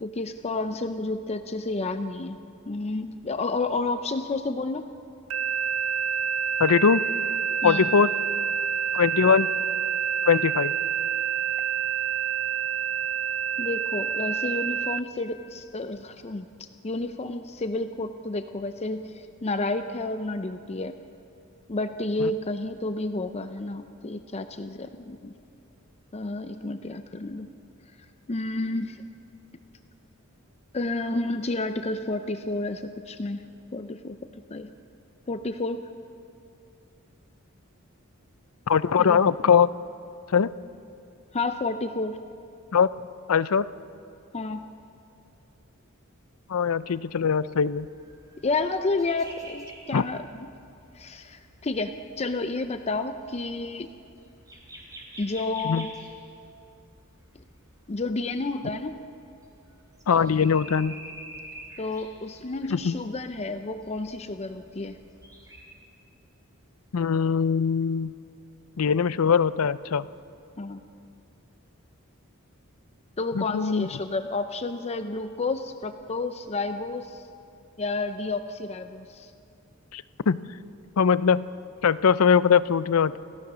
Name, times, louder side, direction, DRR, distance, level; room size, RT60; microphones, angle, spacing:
voice 1, 0.0-2.4 2.7-4.9 7.6-7.9 13.6-16.4 16.8-20.9 21.7-25.3 26.1-27.5 28.3-29.0 30.7-33.4 33.7-34.2 34.5-34.7 35.3-35.8 39.0-39.2 41.3-42.2 44.3-44.7 48.4-50.2 50.9-53.9 55.2-55.9 57.9-59.0 61.8-65.0 70.6-70.8 73.2-77.2 77.8-79.3, left 2 dB, 30° left, 8 dB, 0.6 m, -30 dB
sound 1, 5.3-15.0, right 7 dB, 85° right, 0.8 m, -27 dB
voice 2, 6.6-7.0 7.6-8.1 8.9-9.5 10.2-10.7 22.2-22.3 38.7-39.7 40.3-40.5 42.7-42.9 43.3-43.7 46.5-47.9 49.9-50.0 55.6-55.8 60.1-61.0 62.7-63.0 66.9-68.1 68.8-70.1 73.3-73.9 79.9-80.4 81.0-81.4 81.8-83.2, left 6 dB, 80° left, 16 dB, 0.5 m, -21 dB
sound 2, 47.6-65.6, right 1 dB, 15° right, 4.1 m, -48 dB
28.5 x 16.0 x 6.2 m, 2.6 s
head